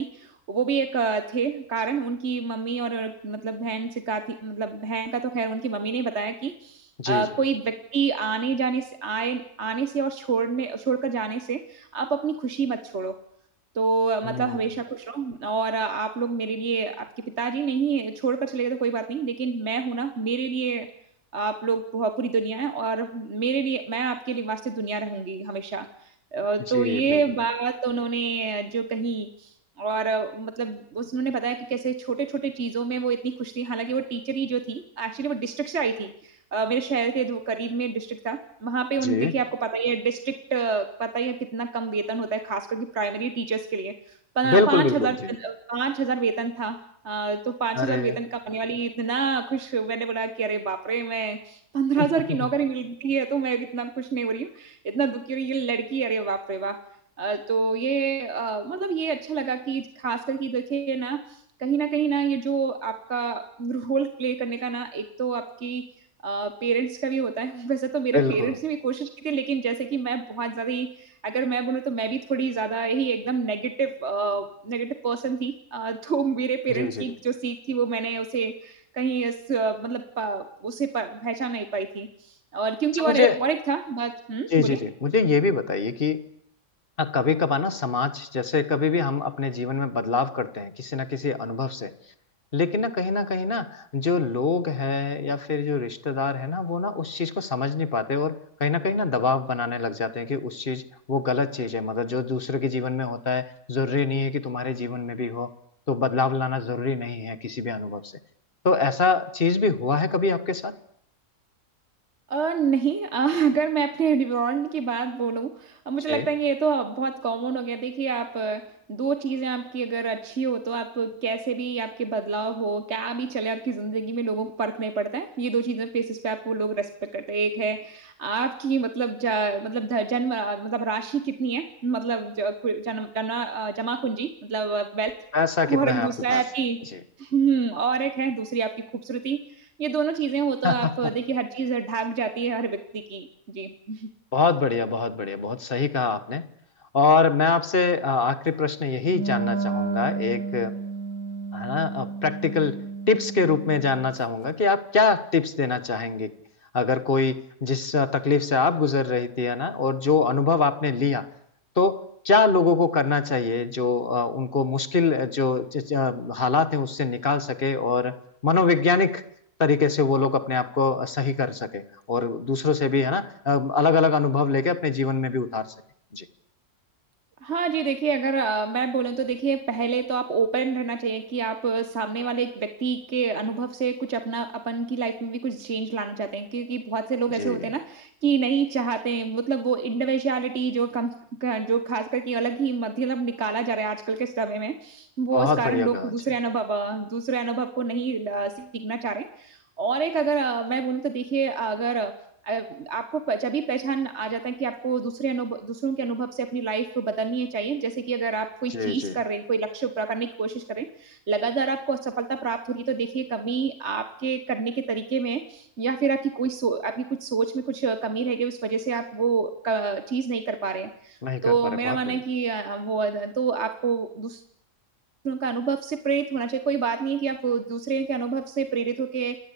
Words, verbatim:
वो भी एक अ, थे कारण उनकी मम्मी और मतलब बहन सिखाती मतलब बहन का तो ख़ैर उनकी मम्मी ने बताया कि जी, अ, जी। कोई व्यक्ति आने-जाने से आए आने से और छोड़ने छोड़कर जाने से आप अपनी खुशी मत छोड़ो। तो अ, मतलब हमेशा हुँ। खुश रहो और आ, आप लोग मेरे लिए आपके पिताजी नहीं छोड़कर चले गए तो कोई बात नहीं, लेकिन मैं हूँ ना, मेरे लिए आप लोग बहुत पूरी दुनिया है और मेरे लिए मैं आपके लिए वास्ते दुनिया रहूँगी हमेशा। अ, तो जी, ये बिल्कुल। बात उन्होंने जो कही और अ, मतलब उस उन्होंने बताया कि कैसे छोटे-छोटे चीज़ों में वो इतनी खुश थी। हालाँकि वो टीचर ही जो थी, एक्चुअली वो डिस्ट्रिक्ट से आई थी। अ, मेरे शहर के जो करीब में डिस्ट्रिक्ट था, वहाँ पे उन जी। देखिए आपको पता ही है डिस्ट्रिक्ट पता ही है कितना कम वेतन होता है, ख़ास करके प्राइमरी टीचर्स के लिए। प बिल्कुल, पाँच हज़ार बिल्कुल। जी। अ, पाँच हज़ार वेतन था। अ, तो पाँच हज़ार अरे! वेतन कमाने वाली इतना खुश मैंने बोला कि अरे बाप रे! मैं पंद्रह हज़ार की नौकरी मिलती है तो मैं इतना खुश नहीं हो रही हूँ। इतना दुखी हो रही है ये लड़की अरे बाप रे वाह! अ, तो ये अ, मतलब ये अच्छा लगा कि ख़ासकर कि देखिए ना, कहीं न कहीं ना ये जो आपका रोल प्ले करने का ना एक तो आपकी अ, पेरेंट्स का भी होता है। वैसे तो मेरे बिल्कुल। पेरेंट्स ने भी कोशिश की थी लेकिन जैसे कि मैं बहुत ज़्यादा ही अगर मैं बोलूँ तो मैं भी थोड़ी ज़्यादा ही एकदम नेगेटिव अ, नेगेटिव पर्सन थी। अ, तो मेरे जी, पेरेंट्स जी। की जो सीख थी वो मैंने उसे कहीं इस अ, मतलब प उसे प पहचान नहीं पाई थी। और क्योंकि अच्छा और मुझे एक और एक था बात हुँ, जी, जी, बोलिए? जी। मुझे ये भी बताइए कि अ, कभी-कभार ना समाज जैसे कभी भी हम अपने जीवन में बदलाव करते हैं, किसी न किसी अनुभव से। लेकिन ना कहीं न कहीं ना जो लोग हैं या फिर जो रिश्तेदार हैं ना, वो ना उस चीज़ को समझ नहीं पाते और कहीं न कहीं ना दबाव बनाने लग जाते हैं कि उस चीज़ वो गलत चीज़ है। मतलब जो दूसरे के जीवन में होता है, ज़रूरी नहीं है कि तुम्हारे जीवन में भी हो, तो बदलाव लाना ज़रूरी नहीं है किसी भी अनुभव से। तो ऐसा चीज़ भी हुआ है कभी आपके साथ? अ, नहीं अ, अगर मैं अपने एनवायरनमेंट की बात बोलूँ अ, मुझे जी। लगता है कि ये तो बहुत कॉमन हो गया। देखिए आप दो चीज़ें आपकी अगर अच्छी हो तो आप कैसे भी आपके बदलाव हो, क्या भी चले आपकी ज़िंदगी में लोगों को फ़र्क नहीं पड़ता है। ये दो चीज़ें बेसिस पे आपको लोग रिस्पेक्ट करते हैं। एक है आपकी मतलब ज मतलब ध जन्म अ, मतलब राशि कितनी है, मतलब ज कु जन्म जना अ, जमा पूँजी मतलब पैसा वेल्थ और कितना है एक आपके दूसरा है पास? आपकी जी। हुँ, और एक है दूसरी आपकी खूबसूरती। ये दोनों चीज़ें हो तो आप देखिए हर चीज़ ढक जाती है हर व्यक्ति की। जी। बहुत बढ़िया, बहुत बढ़िया, बहुत सही कहा आपने। और मैं आपसे अ, आखिरी प्रश्न यही जानना चाहूँगा एक है ना अ, प्रैक्टिकल टिप्स के रूप में जानना चाहूँगा कि आप क्या टिप्स देना चाहेंगे? अगर कोई जिस तकलीफ से आप गुज़र रही थी, है ना? और जो अनुभव आपने लिया, तो क्या लोगों को करना चाहिए जो अ, उनको मुश्किल जो ज ज हालात हैं उससे निकाल सके और मनोवैज्ञानिक तरीके से वो लोग अपने आप को अ, सही कर सकें और दूसरों से भी है ना अ, अलग-अलग अनुभव लेके अपने जीवन में भी उतार सकें? जी। हाँ जी, देखिए अगर अ, मैं बोलूँ तो देखिए पहले तो आप ओपन रहना चाहिए कि आप अ, सामने वाले एक व्यक्ति के अनुभव से कुछ अपना अपन की लाइफ में भी कुछ चेंज लाना चाहते हैं। क्योंकि बहुत से लोग ऐसे होते हैं जी। ना कि नहीं चाहते हैं मतलब वो इंडिविजुअलिटी जो कम क जो ख़ास करके अलग ही मतलब निकाला जा रहा है आजकल के समय में, वो उस बहुत कारण बढ़िया लोग कहा। दूसरे जी। अनुभव अ, दूसरे अनुभव को नहीं अ, सीखना चाह रहे हैं। और एक अगर अ, मैं बोलूँ तो देखिए अगर अ, आपको प जभी पहचान आ जाता है कि आपको दूसरे अनुभव दूसरों के अनुभव से अपनी लाइफ बदलनी चाहिए। जैसे कि अगर आप कोई जी, चीज़ जी। कर रहे हैं, कोई लक्ष्य पूरा करने की कोशिश कर रहे हैं, लगातार आपको असफलता प्राप्त हो रही है, तो देखिए कभी आपके करने के तरीके में या फिर आपकी कोई सो आपकी कुछ सोच में कुछ कमी रह गई, उस वज़ह से आप वो क चीज़ नहीं कर पा रहे हैं। नहीं कर पा तो रहे, मेरा बहुत मानना है बढ़िया। कि अ, वो अ, तो आपको दूस उनका अनुभव से प्रेरित होना चाहिए। कोई बात नहीं है कि आप दूसरे के अनुभव से प्रेरित होके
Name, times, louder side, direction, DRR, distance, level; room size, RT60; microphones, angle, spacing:
voice 1, 0.0-13.2 13.7-20.9 21.3-25.9 26.3-43.9 44.3-56.8 57.2-65.8 66.2-84.8 112.3-135.1 135.7-144.1 177.4-202.2 202.5-224.4 225.2-229.4, right 5 dB, 50° right, 8 dB, 1.6 m, -27 dB
voice 2, 7.0-7.3 14.2-14.7 26.7-27.4 39.0-39.3 44.4-45.3 47.8-48.2 52.0-52.1 68.1-68.5 76.7-77.0 82.9-83.4 84.5-86.2 87.0-91.9 92.5-100.8 101.1-105.5 105.9-108.1 108.6-110.7 116.1-116.3 135.3-136.4 136.9-137.0 140.6-140.9 144.3-146.5 146.9-150.8 151.5-152.8 153.1-156.3 156.7-161.3 161.8-162.0 162.2-168.2 168.4-169.2 169.6-175.7 176.1-176.3 187.3-187.7 195.3-196.1 208.7-209.2 221.2-222.2, left 4 dB, 40° left, 13 dB, 1.4 m, -24 dB
Wind instrument woodwind instrument, 149.1-154.2, right 4 dB, 85° right, 2.7 m, -31 dB
28.0 x 21.5 x 8.4 m, 0.69 s
omnidirectional pair, 1.6 m